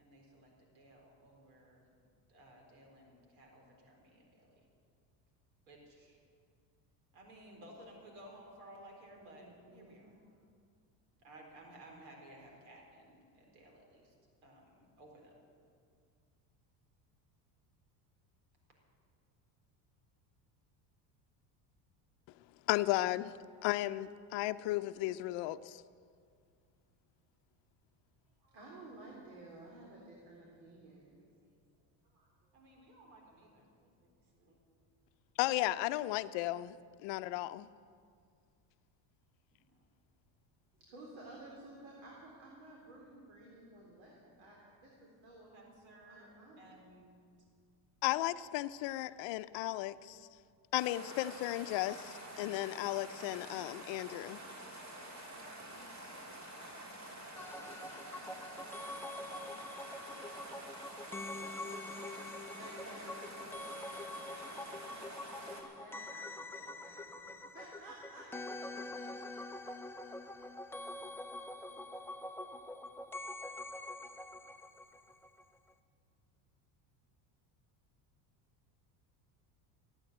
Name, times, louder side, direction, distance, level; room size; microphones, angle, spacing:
voice 1, 0.0-1.9 2.3-4.6 5.7-6.2 7.1-10.2 11.2-14.1 14.4-15.3 32.5-34.6 39.5-39.8 45.5-47.2 48.1-48.3 52.3-52.6, right 1 dB, 85° right, 4.2 m, -57 dB
voice 2, 9.1-10.2 28.4-31.3 32.1-32.3 40.7-45.5 46.1-46.8 62.4-64.7 65.4-69.3, right 2 dB, 65° right, 3.8 m, -55 dB
voice 3, 22.7-23.3 23.6-25.8 35.4-36.8 37.0-37.7 48.0-50.2 50.7-54.4, left 16 dB, 65° left, 0.7 m, -34 dB
sound 1, 50.7-65.6, right 1 dB, 35° right, 3.5 m, -48 dB
sound 2, 57.4-75.4 75.7-75.8, left 2 dB, 5° left, 0.4 m, -45 dB
16.0 x 9.1 x 9.1 m
supercardioid pair, 110°, 49 cm